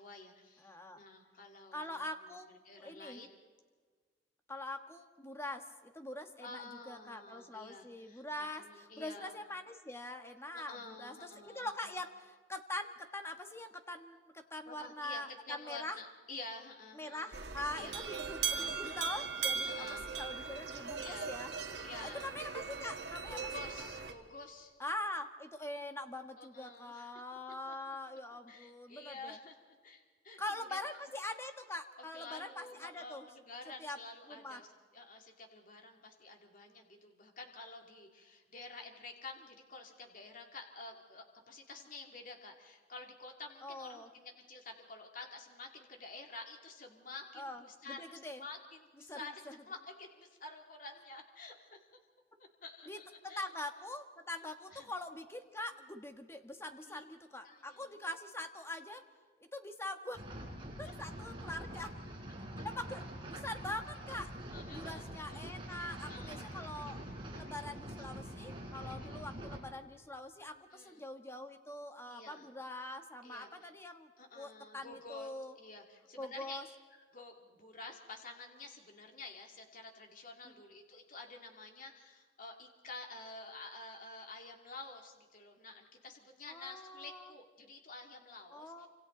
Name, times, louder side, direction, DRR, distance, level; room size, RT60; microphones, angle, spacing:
voice 1, 0.0-2.1 2.6-3.3 6.4-9.4 10.5-12.0 14.7-17.3 17.7-18.1 18.4-18.7 19.6-20.1 21.0-21.3 21.8-22.3 23.3-24.7 26.4-27.2 27.7-28.0 28.5-29.6 29.8-30.4 30.7-30.8 32.0-51.9 52.6-53.5 54.7-54.9 56.9-57.0 57.4-58.0 60.8-61.0 62.6-62.7 64.5-65.4 65.8-66.6 67.3-67.4 68.7-69.7 70.7-71.0 72.1-72.5 73.2-73.7 74.2-75.3 75.6-76.6 76.9-88.9, left 3 dB, 50° left, 2 dB, 2.6 m, -50 dB
voice 2, 0.6-1.0 1.7-2.5 2.8-3.2 4.5-16.0 16.9-21.5 21.9-23.7 24.8-29.4 30.4-33.3 33.8-34.0 34.3-34.6 43.6-44.1 47.4-47.6 47.9-48.4 49.1-49.5 52.9-59.0 59.5-60.2 60.8-61.9 62.6-63.0 63.3-64.3 64.7-67.0 67.3-75.5 76.2-76.6 86.5-87.3 88.5-88.9, left 1 dB, 15° left, 6 dB, 1.5 m, -43 dB
sound 1, 17.3-24.1, right 6 dB, 70° right, 2.1 m, -39 dB
sound 2, 60.1-69.6, right 1 dB, 30° right, 4.6 m, -45 dB
27.5 x 26.5 x 4.0 m, 1.5 s
head